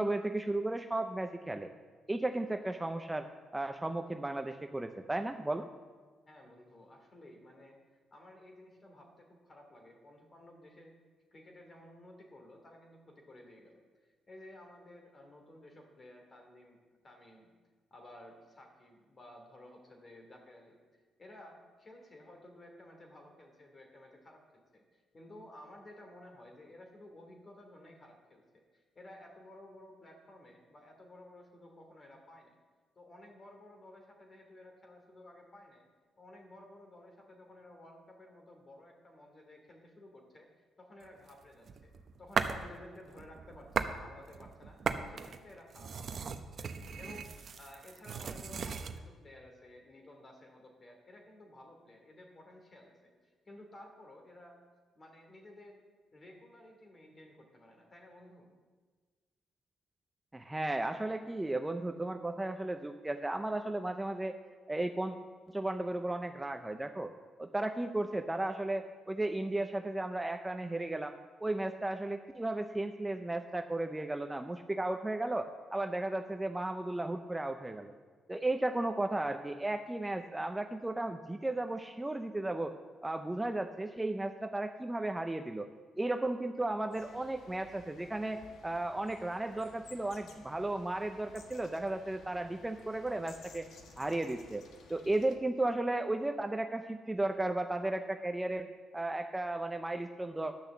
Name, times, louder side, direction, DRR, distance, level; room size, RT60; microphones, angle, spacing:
voice 1, 0.0-1.7 2.1-5.7 60.3-64.4 64.7-65.2 65.5-67.1 67.4-71.1 71.4-77.9 78.3-82.7 83.0-85.7 86.0-93.7 94.0-94.6 94.9-98.7 98.9-100.5, right 2 dB, 10° right, 6 dB, 0.6 m, -34 dB
voice 2, 6.3-7.8 8.1-10.9 11.3-16.8 17.0-17.5 17.9-32.6 33.0-35.9 36.2-41.9 42.2-44.8 45.1-47.3 47.6-54.6 54.9-55.8 56.1-58.5, left 1 dB, 35° left, 3 dB, 2.6 m, -54 dB
sound 1, 41.3-42.7 43.1-44.0 44.3-49.0, right 6 dB, 50° right, 0.7 m, -37 dB
sound 2, 86.9-95.4, left 4 dB, 75° left, 1.4 m, -57 dB
10.5 x 6.5 x 7.2 m, 1.5 s
cardioid pair, 90°, 0 cm